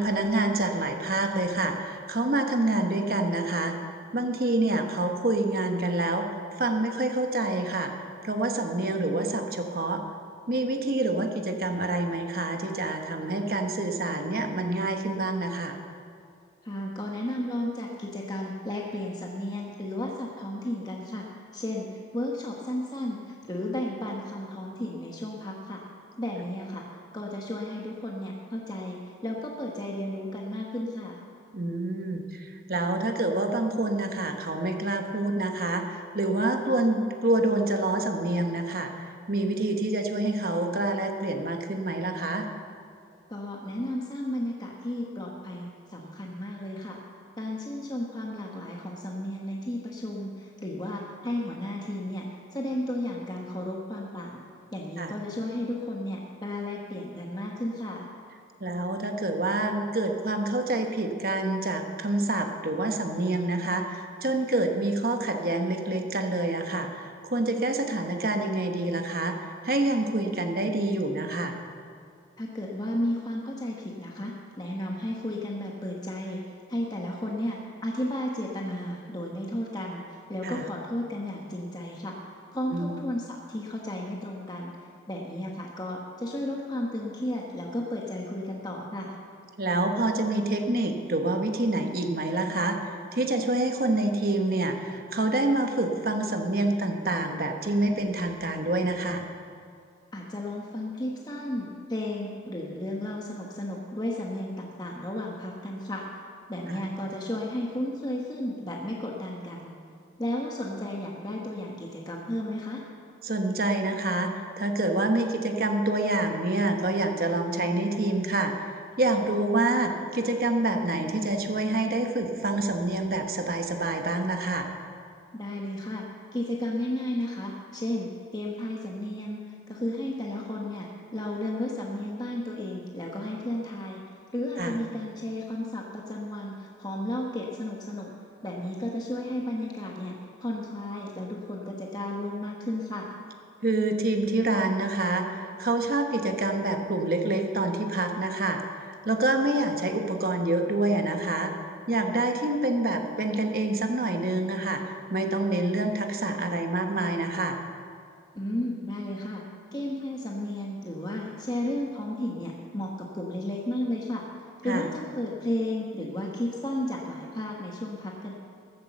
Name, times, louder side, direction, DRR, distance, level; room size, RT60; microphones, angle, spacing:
voice 1, 0.0-3.8 4.1-7.9 8.2-10.0 10.5-15.8 31.5-42.5 55.0-55.1 58.6-69.4 69.6-71.6 80.4-80.6 82.7-82.9 89.6-92.8 93.1-99.2 106.7-106.8 113.2-114.3 114.6-118.7 119.0-124.7 134.6-134.8 143.6-151.5 151.9-157.6 164.6-164.9, right 2 dB, 50° right, 5 dB, 1.1 m, -27 dB
voice 2, 16.6-21.3 21.5-21.9 22.1-25.8 26.2-26.8 27.1-31.2 43.3-47.0 47.4-52.2 52.5-54.4 54.7-58.1 72.4-76.4 76.7-82.2 82.5-84.7 85.1-89.1 100.1-106.1 106.5-109.7 110.2-112.8 125.3-126.1 126.3-129.4 129.7-134.0 134.3-138.1 138.4-143.1 158.3-159.4 159.7-164.3 164.6-168.3, left 1 dB, 20° left, -2 dB, 1.1 m, -33 dB
14.5 x 8.4 x 7.2 m, 2.3 s
head